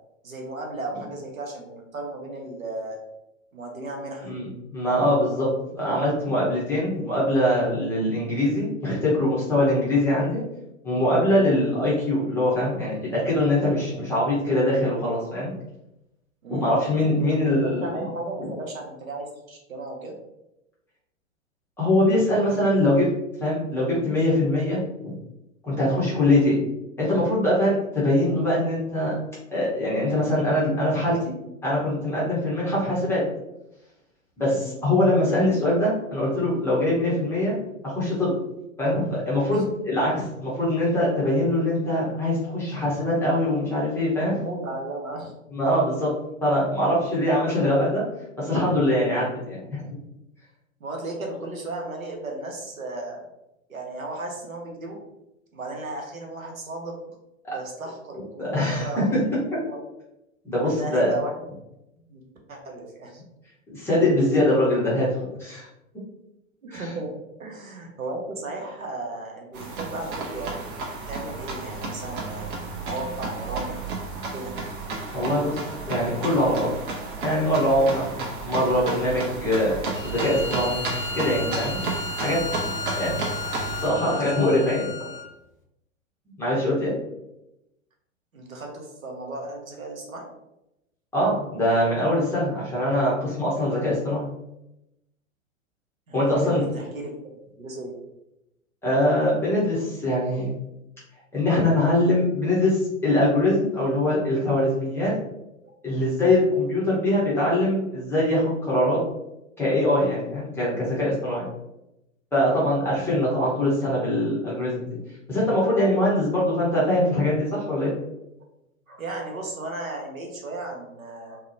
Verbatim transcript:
زي مقابلة أو حاجة زي كده عشان يختاروا ما بين ال المقدمين على المنح؟ م- ما اه بالظبط، عملت مقابلتين: مقابلة للإنجليزي يختبروا مستوى الإنجليزي عندي، ومقابلة للآي كيو اللي هو فاهم يعني يتأكدوا إن أنت مش مش عبيط كده داخل وخلاص، فاهم. إمم. معرفش مين مين ما سألكش ال... عن أي حاجة، ما سألكش عن أنت ليه عايز تخش الجامعة وكده؟ هو بيسأل مثلا لو جبت فاهم لو جبت مية في المية كنت هتخش كلية ايه. انت المفروض بقى فاهم تبين له بقى ان انت آه، يعني انت مثلا، انا انا في حالتي انا كنت مقدم في المنحة في حاسبات. بس هو لما سألني السؤال ده انا قلت له لو جايب مية في المية هخش طب، فاهم. فالمفروض العكس، المفروض ان انت تبين له ان انت عايز تخش حاسبات قوي ومش عارف ايه، فاهم. هتموت على الجامعة. ما اه بالظبط، فانا ما اعرفش ليه عملت الغباء ده، بس الحمد لله يعني عدت يعني. ما هو تلاقيه كان كل شوية عمّال يقبل ناس، آه، يعني هو حاسس إن هو بيكدبوا، وبعدين لقى أخيرًا واحد صادق ويستحق القبول فراح مقبول. ده بص صدّقني ده ده واحد متخلف يعني. صادق بزيادة الراجل ده، هاته. هو أنت صحيح، آه، البروجكتات بقى عندكم بتبقى بتعمل إيه؟ يعني مثلًا مواقع، برامج كده؟ والله بص يعني كله على بعضه، يعني مرة عملة، مرة برنامج آه، ذكاء اصطناعي كده يعني، فاهم. حاجات يعني بصراحة أنتم حاجات في مقرفة يعني. معلش قلت ايه؟ أنتم دخلتوا في موضوع الذكاء الاصطناعي؟ اه ده من أول السنة عشان أنا قسم أصلا ذكاء اصطناعي. وأنت أصلا جامد، احكِ لي كده بتدرسوا إيه؟ آه بندرس يعني إن إحنا نعلم، بندرس الألجوريزم أو اللي هو الخوارزميات اللي ازاي الكمبيوتر بيها بيتعلم ازاي ياخد قرارات ك إيه آي يعني، فاهم، ك- كذكاء اصطناعي. فطبعا قرفنا طبعا طول السنه بالالجوريزم دي. بس انت المفروض يعني مهندس برضو، فانت فاهم في الحاجات دي صح ولا ايه؟ يعني بُص، هو أنا يعني بعيد شوية عن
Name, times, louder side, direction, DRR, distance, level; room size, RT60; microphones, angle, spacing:
voice 1, 0.2-3.0 3.5-4.3 5.9-6.0 11.3-11.5 16.4-16.7 17.3-20.1 26.2-26.3 34.6-34.7 39.5-39.6 44.3-45.3 50.8-53.2 53.7-55.0 55.5-57.0 57.5-59.8 60.6-61.3 62.0-62.2 62.5-63.2 66.6-67.1 67.4-70.7 71.1-72.5 72.8-73.8 74.3-74.5 84.0-85.1 88.3-90.3 96.1-97.1 97.6-97.9 105.6-105.7 110.5-110.7 115.6-116.0 118.9-121.4, right 2 dB, 85° right, 1 dB, 0.7 m, -35 dB
voice 2, 4.7-5.5 5.7-10.4 10.8-15.5 16.5-17.8 18.4-18.5 21.8-23.1 23.4-25.1 25.6-26.6 27.0-29.1 29.5-31.3 31.6-33.2 34.4-37.5 37.8-38.4 38.8-44.4 45.5-46.1 46.4-48.0 48.4-50.0 57.4-57.5 58.4-59.2 60.4-61.1 63.7-65.7 66.7-66.9 75.1-76.7 77.2-78.1 78.4-80.8 81.1-81.8 82.2-82.4 82.9-83.2 83.8-84.8 86.4-86.9 91.1-94.3 96.1-96.6 98.8-100.5 101.3-105.1 105.8-109.0 109.6-111.5 112.3-115.0 115.3-117.9, left 1 dB, 5° left, -7 dB, 0.5 m, -23 dB
sound 1, 69.5-83.9, right 3 dB, 40° right, 0.5 m, -32 dB
Bowed string instrument, 79.9-85.3, left 4 dB, 80° left, 0.7 m, -34 dB
2.7 x 2.0 x 2.5 m, 0.88 s
figure-of-eight pair, 105°, 40 cm